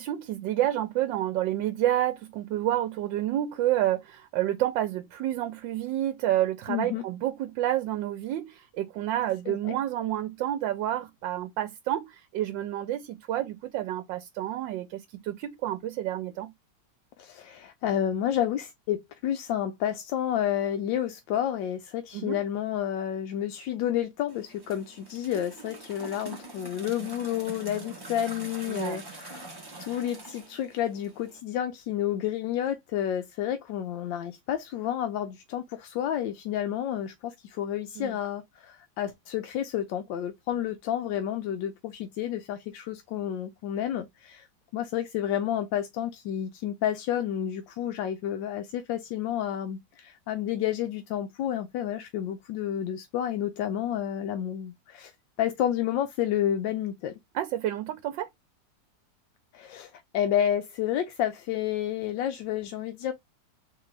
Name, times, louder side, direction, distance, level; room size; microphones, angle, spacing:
voice 1, 0.0-16.5 22.1-22.4 28.7-29.0 38.0-38.2 57.3-58.3, right 13 dB, 85° right, 1.3 m, -29 dB
voice 2, 6.7-7.0 9.5-9.8 17.2-44.5 44.7-55.1 55.4-57.1 59.5-63.1, left 10 dB, 85° left, 1.3 m, -30 dB
sound 1, 24.3-31.4, right 2 dB, 20° right, 0.8 m, -44 dB
3.7 x 3.4 x 3.2 m
omnidirectional pair, 2.0 m